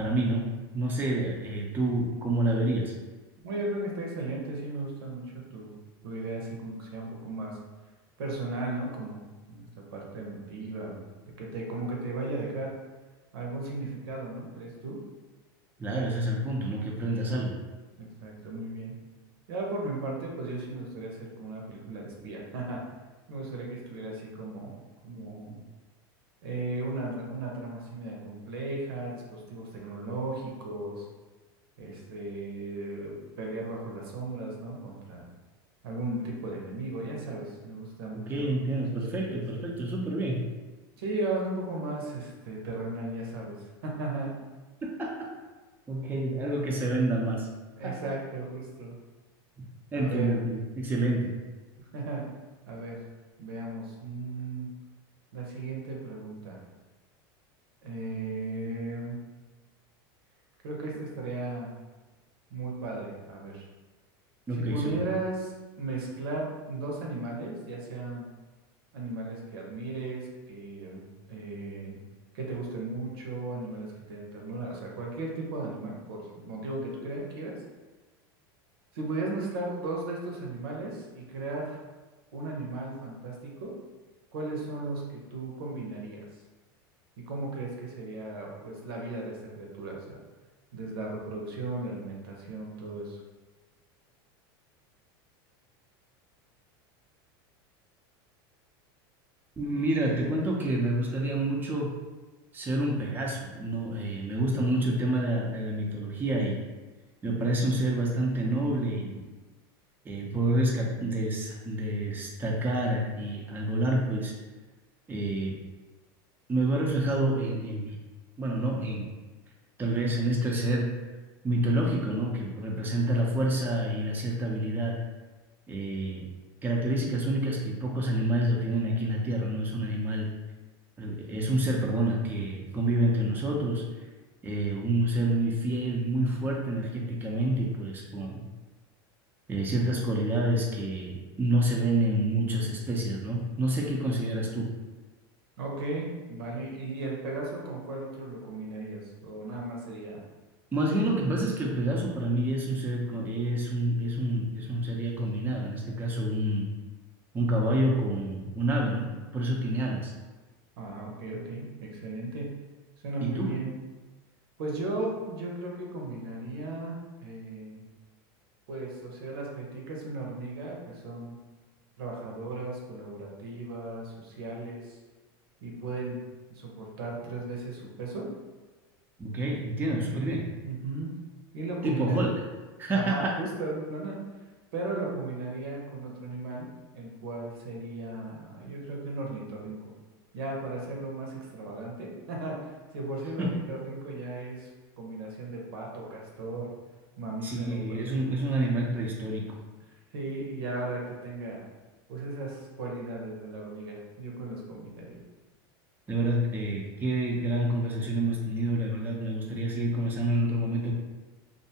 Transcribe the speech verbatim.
para mí, ¿no? No sé, eh, tú cómo la verías. Bueno, yo creo que está excelente, sí, me gusta mucho tu, tu idea, así como que sea un poco más personal, ¿no? Como esta parte emotiva, de que te, como que te vaya a dejar algún significado, ¿no crees tú? Claro, ese es el punto, ¿no? Que aprendas algo. Exacto, muy bien. Ya por mi parte, pues yo sí me gustaría hacer como una película de espía. Me gustaría que estuviera así como, como eh, una, tra- una trama así media compleja, dispositivos tecnológicos, este, pelear bajo las sombras, ¿no? Contra algún tipo de enemigo, ya sabes, me gusta Ok, mucho entiendes, ese perfecto, estilo. perfecto, súper bien. Sí, algo un poco más, este, terrenal, ya sabes. Ok, algo que se venda más. Exacto, justo. A Entiendo, ver, entiendo. Excelente. a ver, veamos. Mm, la siguiente pregunta. Eh, creo que este estaría muy padre. A ver, si Ok, súper bien. pudieras mezclar dos animales, ya sean animales que admires, que, eh, que te gusten mucho, animales que te den ternura, o sea, cualquier tipo de animal, por motivo que tú crea- quieras. Si pudieras mezclar dos de estos animales y crear un animal fantástico, ¿cuáles son los que tú combinarías? ¿Y cómo crees que sería, pues, la vida de esta criatura? O sea, desde la reproducción, la alimentación, todo eso. Mira, te cuento que me gustaría mucho ser un Pegaso, ¿no? Eh, me gusta mucho el tema de la, de la mitología y me parece un ser bastante noble y eh, puedo desca- des- destacar y al volar, pues eh, me veo reflejado en, en, bueno, ¿no? En, tal vez en este ser mitológico, ¿no? Que representa la fuerza y la cierta habilidad, eh, características únicas que pocos animales lo tienen aquí en la Tierra, ¿no? Es un animal, es un ser, perdona, que convive entre nosotros, eh, un ser muy fiel, muy fuerte energéticamente y pues con eh, ciertas cualidades que no se ven en muchas especies, ¿no? No sé qué consideras tú. Ok, vale. ¿Y el Pegaso con cuál otro lo combinarías? ¿O nada más sería Más bien lo que pasa es que el Pegaso para mí es un ser, co- es un, es un, es un ser ya combinado, en este caso un, un caballo con un ave, ¿no? Por eso tiene alas. Ah, ok, ok, excelente. Suena ¿Y muy tú? bien. Pues yo, yo creo que combinaría, eh, pues, o sea, las características de una hormiga, que son trabajadoras, colaborativas, sociales y pueden soportar tres veces su peso. Ok, entiendo, súper bien. Ujú. Y lo Tipo combinaría, Hulk. ajá, justo, no, no, pero lo combinaría con otro animal, el cual sería, yo creo que un ornitorrinco. Ya para hacerlo más extravagante, si por sí un ornitorrinco ya es combinación de pato, castor, mamífero, Sí, es pues un, es un animal prehistórico. sí, y ahora que tenga pues esas cualidades de la hormiga, yo con los combinaría. De verdad, eh, qué gran conversación hemos tenido. La verdad, me gustaría seguir conversando en otro momento.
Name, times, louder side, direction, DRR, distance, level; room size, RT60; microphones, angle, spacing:
voice 1, 0.0-2.9 15.8-17.6 38.1-40.5 44.8-45.4 45.9-47.5 47.8-48.0 49.9-51.3 64.5-65.0 99.6-101.9 102.5-106.6 107.2-109.3 110.0-114.3 115.1-115.6 116.5-118.0 118.4-119.1 119.8-120.9 121.4-125.0 125.7-126.2 126.6-130.3 131.0-133.8 134.4-138.5 139.5-144.7 150.7-156.7 157.3-160.1 163.2-163.6 179.2-180.5 181.8-182.3 182.8-183.4 193.4-193.5 197.4-199.6 206.1-210.9, right 1 dB, 15° right, -2 dB, 0.5 m, -28 dB
voice 2, 3.4-5.2 5.5-7.6 8.2-11.0 11.4-12.8 13.3-15.0 18.0-19.0 19.5-22.8 23.3-24.8 25.0-25.6 26.4-31.1 31.8-35.3 35.8-38.5 39.2-39.4 41.0-43.6 43.8-44.4 47.8-48.9 49.9-50.3 51.8-52.3 52.7-53.0 53.4-54.7 55.3-56.6 57.8-59.2 60.6-61.7 62.5-63.7 64.5-65.5 65.8-68.2 68.9-72.0 72.3-77.6 78.9-81.8 82.3-83.7 84.3-86.2 87.2-90.2 90.7-93.2 145.6-150.2 160.8-162.6 163.0-163.8 164.6-167.8 168.7-171.4 172.0-175.0 175.6-176.2 176.5-178.3 180.6-181.1 181.5-182.3 182.9-184.2 184.7-189.9 190.3-194.7 195.0-196.7 197.2-198.3 200.1-201.6 202.1-205.2, right 2 dB, 85° right, -1 dB, 0.8 m, -36 dB
2.6 x 2.2 x 2.8 m, 1.2 s
supercardioid pair, 120°, 12 cm